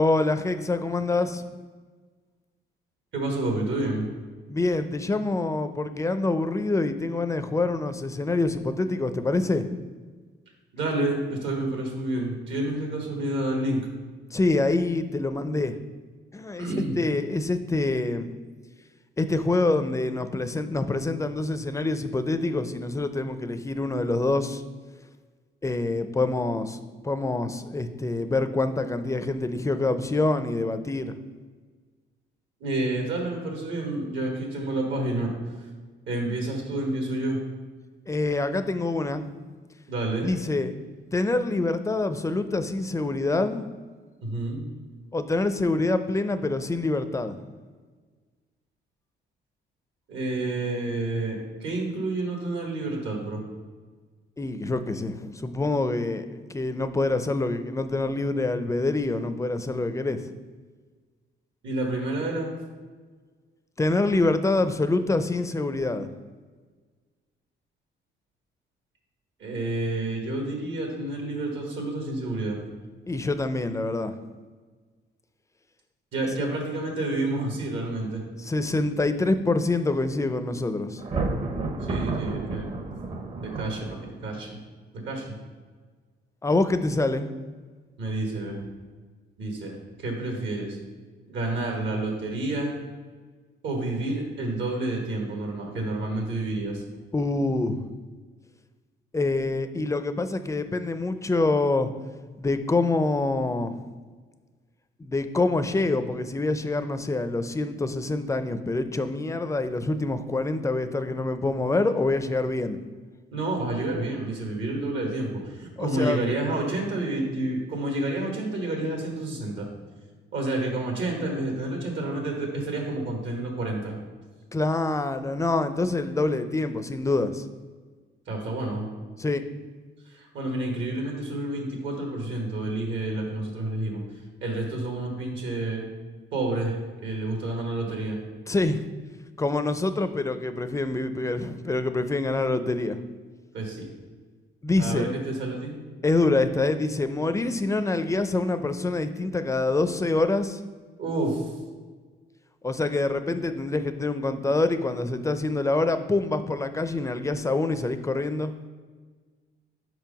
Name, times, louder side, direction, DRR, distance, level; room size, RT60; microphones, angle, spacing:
voice 1, 0.0-1.5 4.5-9.7 14.3-15.7 16.3-16.7 17.0-18.3 19.2-24.6 25.6-31.1 38.1-39.3 40.2-40.7 41.1-43.6 45.1-47.4 54.4-60.3 63.8-66.1 73.1-74.1 78.4-81.0 86.4-87.3 97.1-97.8 99.1-101.9 102.4-103.8 105.0-112.8 115.8-116.2 124.5-127.4 129.2-129.4 138.5-138.9 139.4-143.0 144.6-145.1 146.0-150.6 152.6-158.5, left 2 dB, 15° left, 10 dB, 0.5 m, -26 dB
voice 2, 3.1-4.1 10.7-13.9 16.6-17.0 32.6-35.3 36.1-37.4 39.9-40.3 44.2-44.7 50.1-53.4 61.6-62.5 69.4-72.6 76.1-78.2 81.8-82.7 83.4-84.6 84.9-85.2 88.0-88.6 89.4-90.8 91.3-92.7 93.6-96.8 113.3-119.7 120.3-124.0 128.3-128.9 130.1-134.0 134.4-135.9 136.3-136.7 137.0-138.2 143.5-143.9 144.8-145.7 151.0-151.4, right 2 dB, 70° right, 0 dB, 1.5 m, -29 dB
Thunder, 81.0-84.3, right 3 dB, 30° right, 0.7 m, -31 dB
5.2 x 4.6 x 5.2 m, 1.4 s
cardioid pair, 90°, 20 cm